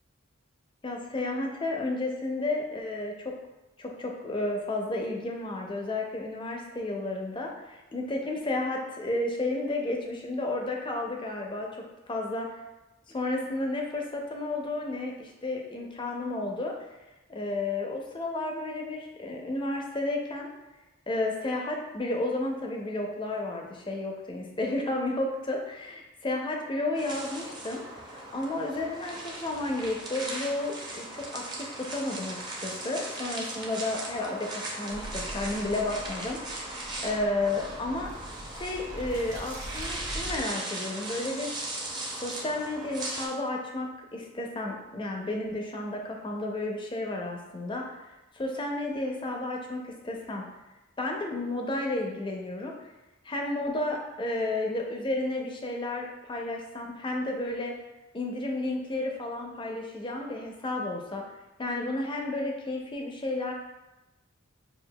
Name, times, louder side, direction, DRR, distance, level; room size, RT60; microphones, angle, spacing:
voice 1, 0.8-3.3 3.8-12.6 13.1-16.7 17.3-20.5 21.1-36.8 37.0-38.1 38.5-41.5 42.2-50.5 51.0-52.9 53.2-57.7 58.1-61.2 61.6-63.5, left 2 dB, 25° left, 1 dB, 0.5 m, -32 dB
sound 1, 27.0-43.3, right 2 dB, 20° right, 0.6 m, -38 dB
sound 2, 34.9-40.6, right 1 dB, 65° right, 1.1 m, -42 dB
6.5 x 2.3 x 2.2 m, 1.0 s
head